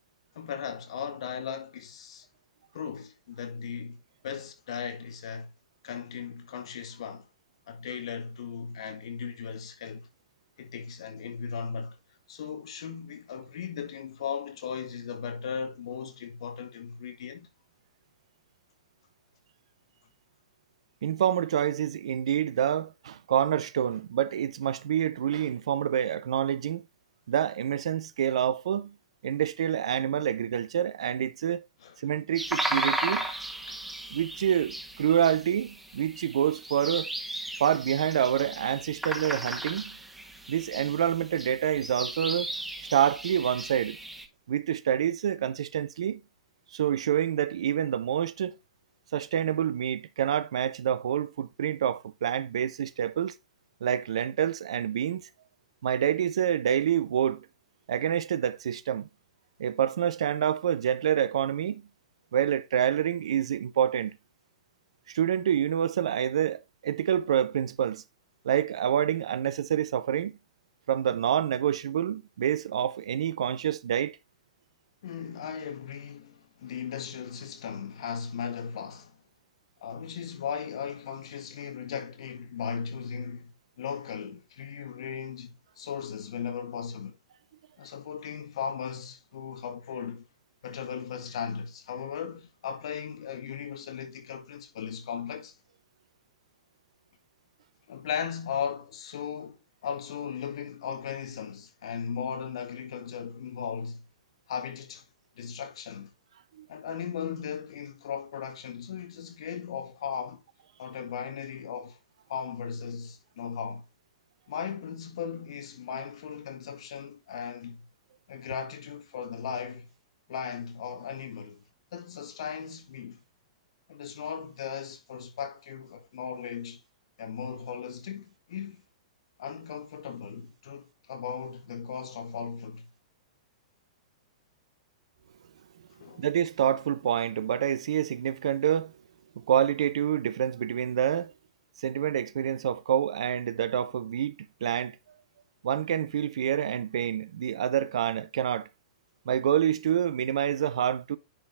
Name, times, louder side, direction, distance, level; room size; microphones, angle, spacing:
voice 1, 0.3-2.3 2.7-5.5 5.8-7.3 7.7-10.1 10.6-12.0 12.3-17.5 31.8-32.0 33.7-33.9 75.0-79.2 79.8-83.5 83.8-87.2 87.8-90.3 90.6-95.6 97.9-104.0 104.5-105.0 105.3-106.1 106.7-110.4 110.8-112.0 112.3-113.9 114.5-117.8 118.3-119.8 120.3-121.6 121.9-123.2 123.9-126.8 127.2-128.8 129.4-132.9 136.0-136.2, left 7 dB, 60° left, 1.7 m, -37 dB
voice 2, 21.0-26.8 27.3-28.9 29.2-31.6 32.0-33.3 34.1-37.1 37.6-39.9 40.5-42.5 42.9-44.0 44.5-46.2 46.7-48.5 49.1-53.3 53.8-55.2 55.8-57.5 57.9-59.1 59.6-61.8 62.3-64.2 65.1-68.0 68.4-70.3 70.9-74.2 106.6-106.7 136.2-138.9 139.4-141.3 141.8-145.0 145.6-148.7 149.3-151.2, right 9 dB, 60° right, 0.6 m, -27 dB
sound 1, 32.3-44.2, right 1 dB, 5° right, 1.5 m, -36 dB
10.0 x 3.9 x 3.7 m
figure-of-eight pair, 105°, 4 cm